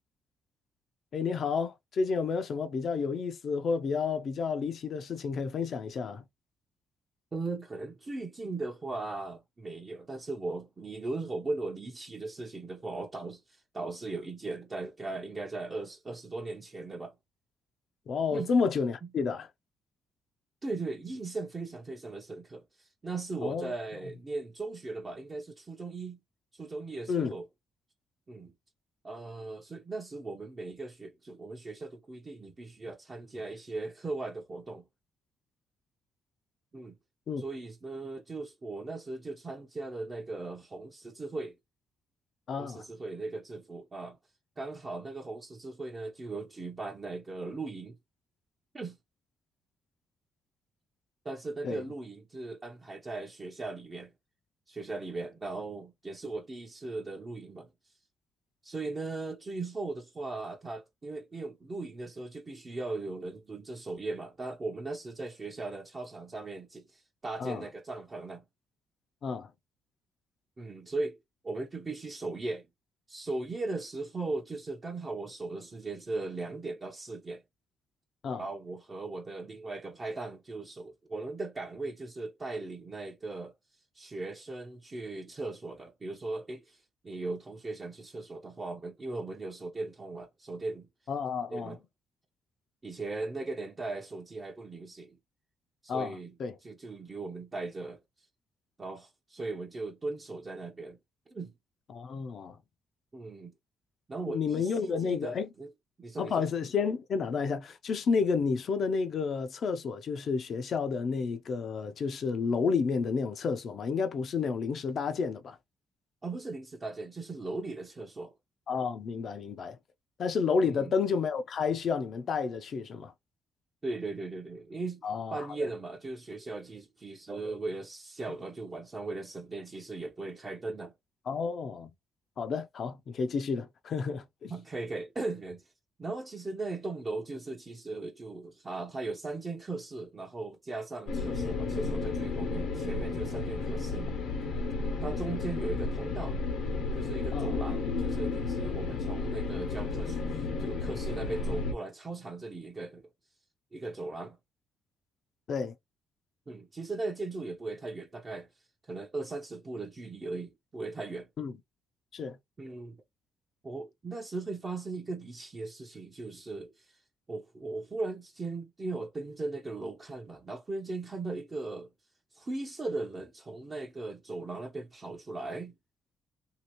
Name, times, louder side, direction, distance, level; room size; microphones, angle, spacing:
voice 1, 1.1-6.2 18.1-19.5 23.4-23.7 27.1-27.4 37.3-37.4 42.5-42.8 51.6-51.8 67.4-67.6 69.2-69.5 78.2-78.4 91.1-91.7 95.9-96.6 101.9-102.6 104.3-105.5 106.2-115.6 118.7-119.8 120.2-123.1 125.0-125.4 131.3-131.9 132.4-134.5 147.3-147.5 155.5-155.7 161.4-161.5 162.1-162.4, left 5 dB, 55° left, 0.6 m, -31 dB
voice 2, 7.3-13.4 13.7-17.1 18.3-18.5 20.6-26.2 26.5-27.4 28.3-28.5 29.0-34.8 36.7-36.9 37.4-41.6 42.6-44.2 44.6-48.0 48.7-49.0 51.2-54.1 54.7-57.7 58.6-68.4 70.6-71.2 71.4-72.7 73.1-77.4 78.4-83.5 84.0-86.8 87.0-90.9 91.5-91.8 92.8-95.2 95.8-96.3 96.6-98.0 98.8-101.0 101.3-101.5 103.1-103.5 104.1-105.7 106.0-106.4 116.2-118.3 120.6-120.9 123.8-125.0 125.3-130.9 134.5-135.6 136.0-144.1 145.0-146.4 146.9-153.1 153.7-154.4 156.5-158.5 158.8-161.3 162.6-163.0 163.6-166.9 167.3-171.9 172.3-175.7, right 3 dB, 30° right, 0.7 m, -38 dB
sound 1, 141.1-151.7, left 3 dB, 80° left, 1.1 m, -32 dB
2.9 x 2.8 x 3.0 m
cardioid pair, 90°, 0 cm